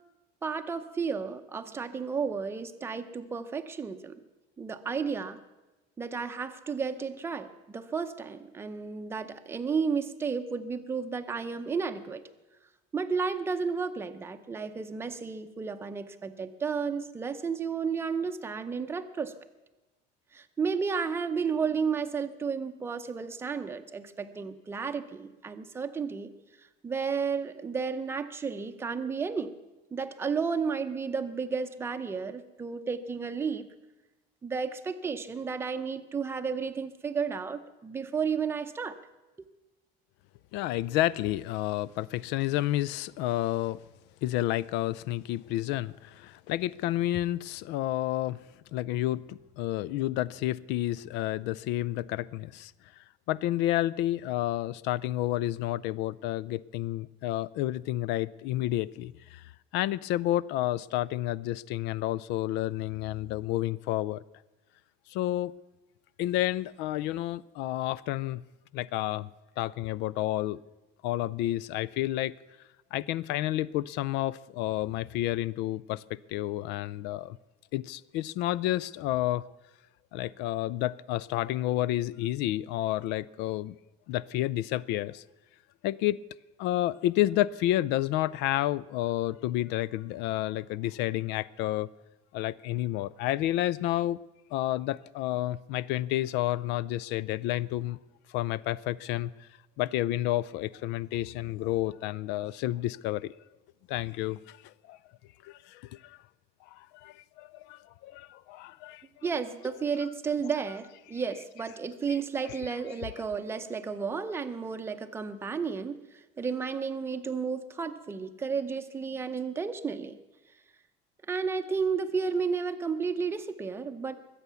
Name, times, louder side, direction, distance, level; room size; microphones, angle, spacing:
voice 1, 0.4-4.2 4.6-5.4 6.0-12.2 12.9-19.3 20.3-26.3 26.8-29.6 29.9-33.7 34.4-39.0 109.2-120.2 121.3-124.3, right 5 dB, 10° right, 0.6 m, -32 dB
voice 2, 40.5-43.8 44.2-48.4 48.7-52.7 53.3-59.4 59.7-64.2 65.1-65.5 66.2-68.4 68.7-69.3 69.6-70.6 71.0-72.3 72.9-77.4 77.7-79.4 80.1-83.7 84.1-85.2 85.8-86.2 86.6-91.9 92.3-94.2 94.5-98.0 98.3-99.5 99.8-103.3 103.9-105.0 105.4-106.2 106.7-109.2, left 14 dB, 65° left, 0.4 m, -30 dB
22.0 x 8.3 x 6.9 m
cardioid pair, 180°, 20 cm